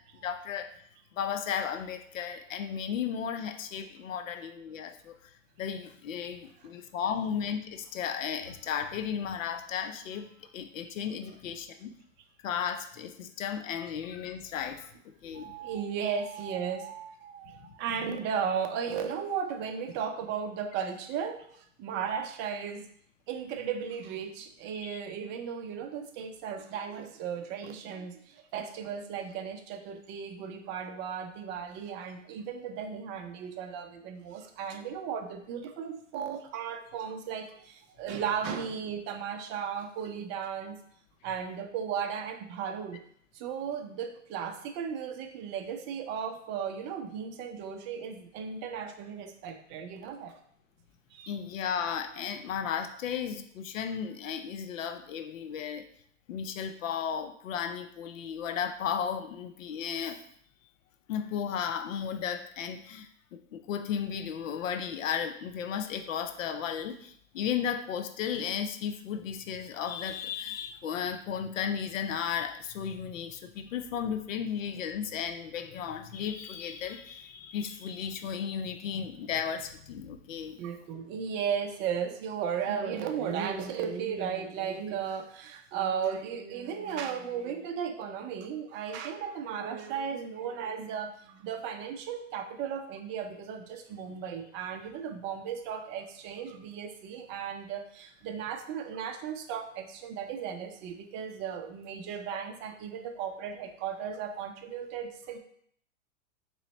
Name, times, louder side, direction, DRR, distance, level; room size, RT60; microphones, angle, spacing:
voice 1, 0.2-0.7 1.2-5.1 5.6-10.3 10.5-11.9 12.4-14.9 15.2-15.6 24.8-25.0 51.3-55.8 56.3-60.2 61.1-63.1 63.5-80.6, left 8 dB, 80° left, 7 dB, 0.6 m, -34 dB
voice 2, 15.3-22.9 23.3-40.8 41.2-43.0 43.3-50.3 51.1-51.4 80.6-105.4, right 7 dB, 30° right, 7 dB, 0.4 m, -35 dB
3.8 x 3.1 x 3.1 m, 0.66 s
hypercardioid pair, 115°, 38 cm